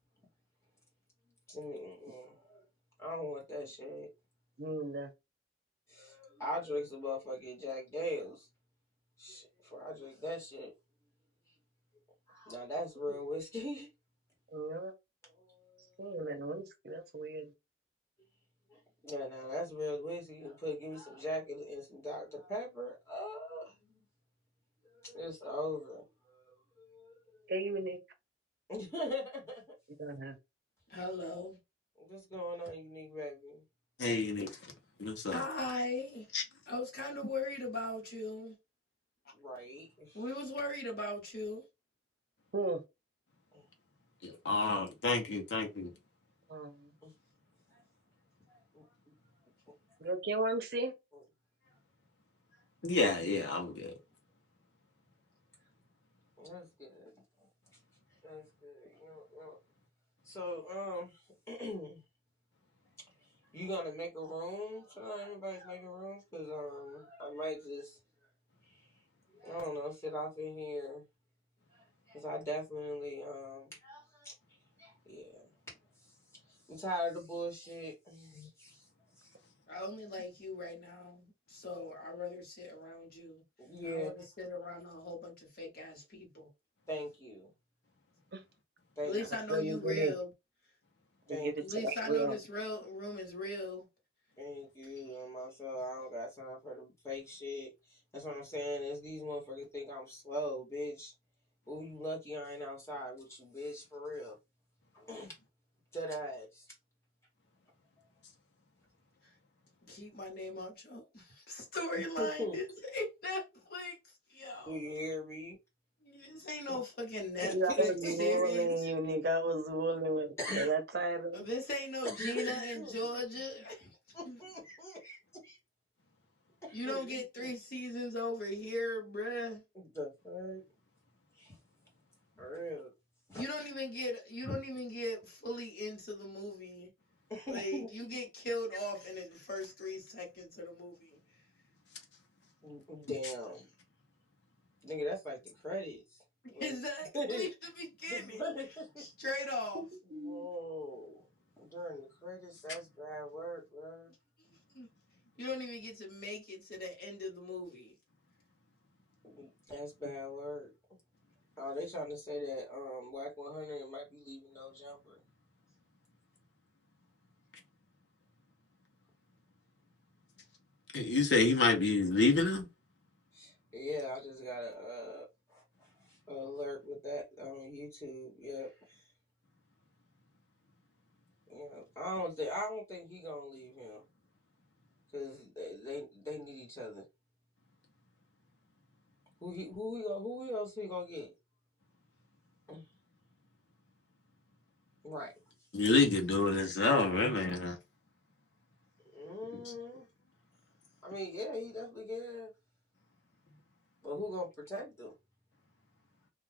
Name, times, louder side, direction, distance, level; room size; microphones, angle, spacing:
voice 1, 1.5-2.6 3.0-4.1 5.9-8.5 9.2-10.7 12.3-13.9 15.2-15.9 18.7-24.0 24.9-27.1 27.4-27.5 28.7-29.6 32.0-33.6 39.3-40.2 43.5-43.6 47.0-47.1 47.7-47.8 48.7-49.1 51.1-51.2 56.4-57.2 58.2-59.6 60.2-62.0 63.5-68.0 68.7-68.9 69.3-71.0 71.7-74.3 74.8-75.5 76.7-78.8 79.2-79.3 83.6-84.1 86.9-87.5 89.0-89.2 91.3-91.8 94.4-101.1 101.7-104.4 104.9-105.4 105.9-106.7 108.0-108.1 112.2-112.8 114.6-115.6 116.7-116.8 117.4-118.4 118.7-118.8 120.4-120.7 122.0-123.0 124.1-125.6 126.6-127.2 129.7-130.6 131.3-131.6 132.4-132.9 133.3-133.4 134.4-134.6 137.3-137.9 142.6-143.7 144.8-146.2 146.5-146.8 147.1-147.5 148.1-149.1 150.3-151.2 151.6-154.1 159.2-160.7 161.6-165.2 173.3-179.0 181.5-184.0 185.1-187.0 189.4-191.3 192.7-192.8 195.0-195.3 197.1-197.3 199.1-200.0 201.0-202.5 204.0-205.1, left 1 dB, 15° left, 1.1 m, -41 dB
voice 2, 4.6-5.1 14.5-14.9 16.0-17.5 27.5-28.0 30.0-30.4 42.5-42.8 46.5-46.9 50.0-50.9 88.3-88.4 89.5-90.1 91.3-92.4 117.4-120.3 120.6-121.5 150.1-150.5, right 2 dB, 60° right, 0.7 m, -34 dB
voice 3, 30.9-31.6 35.2-36.3 36.7-38.5 40.1-41.6 79.7-83.4 83.8-86.5 89.0-90.3 91.6-93.9 109.8-114.0 114.3-114.8 116.0-117.9 118.2-118.7 121.3-123.9 124.2-124.4 126.7-129.6 133.3-136.9 137.5-141.2 143.0-143.1 146.4-147.5 147.8-148.4 149.0-149.8 154.7-154.9 155.4-157.9, left 2 dB, 55° left, 1.2 m, -39 dB
voice 4, 34.0-34.6 35.0-35.4 36.3-36.4 44.2-45.9 52.8-53.9 170.9-172.7 195.7-197.8 199.6-199.7, left 3 dB, 75° left, 0.8 m, -29 dB
2.3 x 2.3 x 3.2 m
head